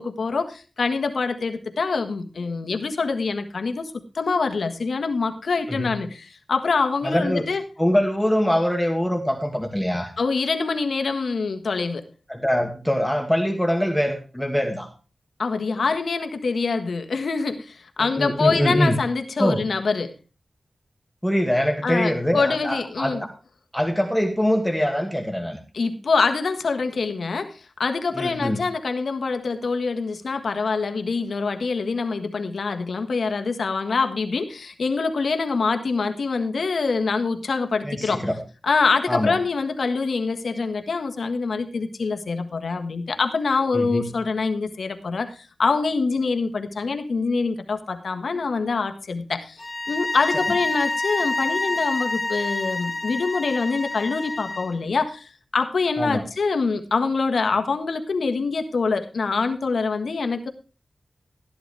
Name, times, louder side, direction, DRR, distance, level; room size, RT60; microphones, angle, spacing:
voice 1, 0.0-7.6 10.2-12.1 15.4-20.1 21.8-23.2 25.7-38.3 38.6-60.5, left 4 dB, 80° left, 7 dB, 1.5 m, -25 dB
voice 2, 7.0-7.5 7.8-10.1 12.3-14.9 18.0-19.0 19.4-19.6 21.2-23.3 23.7-25.6 28.2-28.6 37.8-38.4 39.1-39.4 43.7-44.1 56.0-56.2, equal, 10° left, 4 dB, 2.2 m, -23 dB
sound 1, 49.6-54.7, left 2 dB, 30° left, 3.1 m, -27 dB
14.0 x 11.0 x 3.4 m, 0.33 s
wide cardioid pair, 65°, 0 cm